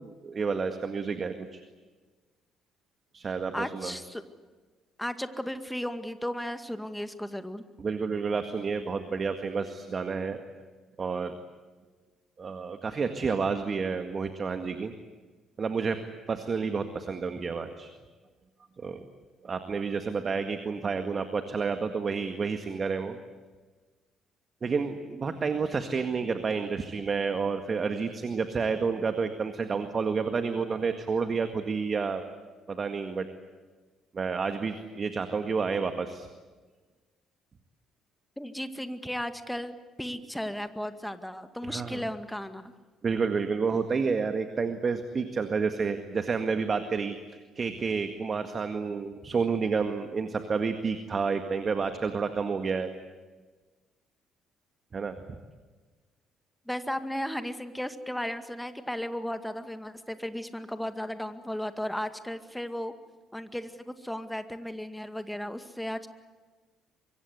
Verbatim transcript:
ये वाला इसका म्यूजिक है कुछ, शायद आपने आज सुना। सु... आज जब कभी फ्री होंगी तो मैं सुनूंगी इसको जरूर। बिल्कुल बिल्कुल, आप सुनिए, बहुत बढ़िया फेमस गाना है और काफ़ी अच्छी आवाज़ भी है मोहित चौहान जी की, मतलब मुझे पर्सनली बहुत पसंद है उनकी आवाज़। तो आपने भी जैसे बताया कि कुन फाया कुन आपको अच्छा लगा था, तो वही वही सिंगर है वो, लेकिन बहुत टाइम वो सस्टेन नहीं कर पाए इंडस्ट्री में। और फिर अरिजीत सिंह जब से आए तो उनका तो एकदम से डाउनफॉल हो गया, पता नहीं वो उन्होंने छोड़ दिया खुद ही या पता नहीं, बट मैं आज भी ये चाहता हूँ कि वो आए वापस। अरिजीत सिंह के आजकल पीक चल रहा है बहुत ज़्यादा, तो मुश्किल हाँ। है उनका आना। बिल्कुल बिल्कुल, वो होता ही है यार, एक टाइम पे पीक चलता है, जैसे जैसे हमने अभी बात करी के के कुमार सानू, सोनू निगम, इन सब का भी पीक था एक टाइम पे, आजकल थोड़ा कम हो गया है, है ना। वैसे आपने हनी सिंह के उसके बारे में सुना है कि पहले वो बहुत ज़्यादा फेमस थे, फिर बीच में उनका बहुत ज़्यादा डाउनफॉल हुआ था, और आजकल फिर वो उनके जैसे कुछ सॉन्ग्स आए थे मिलेनियर वगैरह, उससे आज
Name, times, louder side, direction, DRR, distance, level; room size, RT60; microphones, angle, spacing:
voice 1, 0.0-1.6 3.1-3.9 7.8-10.4 11.0-11.4 12.4-14.9 15.6-16.0 16.3-17.9 18.8-19.1 19.4-23.2 24.6-32.2 32.7-33.3 34.1-36.3 41.6-42.0 43.0-47.2 47.5-52.9 54.9-55.2, right 5 dB, 40° right, 7 dB, 1.8 m, -30 dB
voice 2, 3.5-4.2 5.0-7.6 38.4-39.7 40.0-42.6 56.7-62.9 63.3-66.1, equal, 5° left, 9 dB, 2.1 m, -35 dB
24.5 x 23.5 x 8.2 m, 1.3 s
hypercardioid pair, 50°, 0 cm